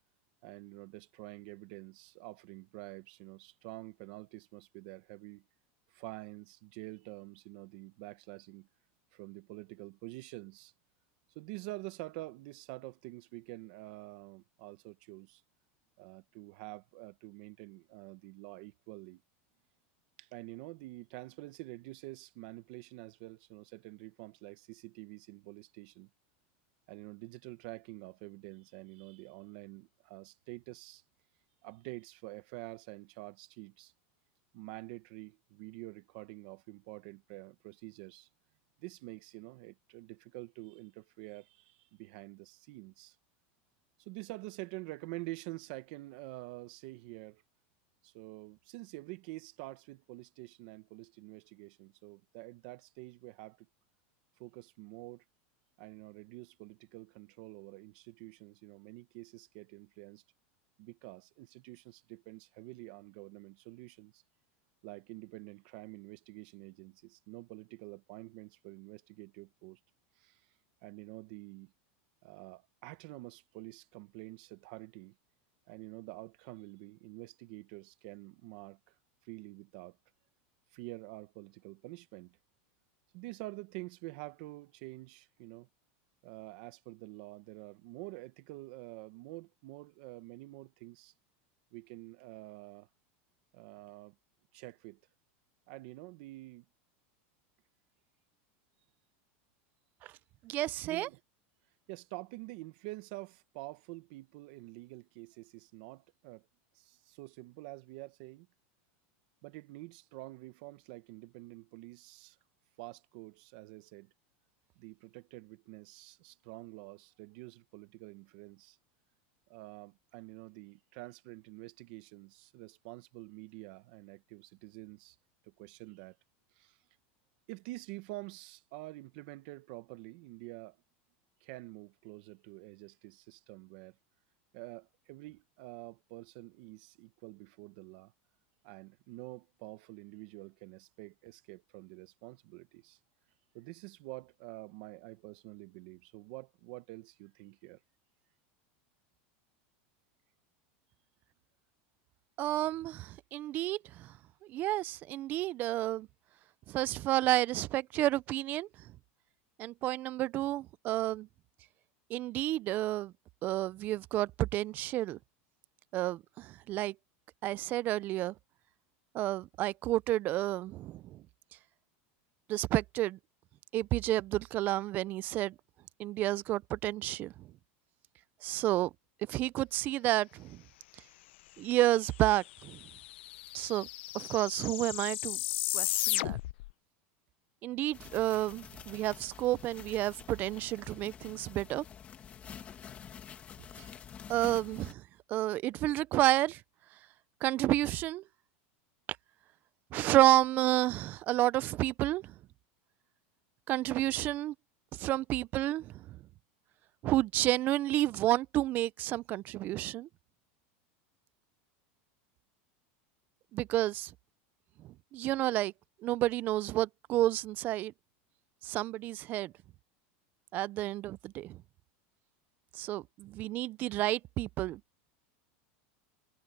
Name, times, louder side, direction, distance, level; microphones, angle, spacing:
voice 1, 0.4-5.4 5.9-8.7 9.1-10.7 11.3-15.4 16.0-19.2 20.2-26.1 26.9-31.0 31.6-33.9 34.5-38.3 38.8-43.1 44.0-47.4 48.0-53.7 54.4-55.2 55.8-60.2 60.8-64.2 64.8-69.8 70.2-70.4 70.8-71.7 72.2-75.1 75.7-78.8 79.2-80.0 80.7-82.4 83.1-85.7 86.2-91.1 91.7-92.9 93.5-94.1 94.5-95.0 95.7-96.6 100.8-101.2 101.9-106.5 106.7-108.5 109.4-112.4 112.8-114.1 114.8-118.8 119.5-125.2 125.4-126.2 126.6-126.8 127.5-130.8 131.4-134.0 134.5-138.1 138.6-143.0 143.5-147.8, right 21 dB, 50° right, 1.2 m, -47 dB
voice 2, 100.4-101.1 152.4-154.1 154.5-156.1 156.7-158.7 159.6-161.3 162.1-163.1 163.4-165.2 165.9-166.9 167.4-168.3 169.1-171.2 172.5-173.2 173.7-175.5 176.0-177.3 178.4-178.9 179.3-180.6 181.6-182.8 183.5-183.9 184.1-185.4 185.7-186.4 187.6-191.8 194.3-195.0 195.3-196.6 197.4-198.2 199.9-202.3 203.7-204.5 204.9-206.2 207.0-210.1 213.5-214.1 215.1-215.7 216.0-217.9 218.6-219.5 220.5-221.6 222.8-224.8, right 15 dB, 30° right, 0.3 m, -30 dB
sound 1, 182.2-182.3 182.5-186.7, left 17 dB, 70° left, 0.6 m, -34 dB
sound 2, 187.9-194.9, left 8 dB, 20° left, 1.8 m, -49 dB
supercardioid pair, 165°, 7 cm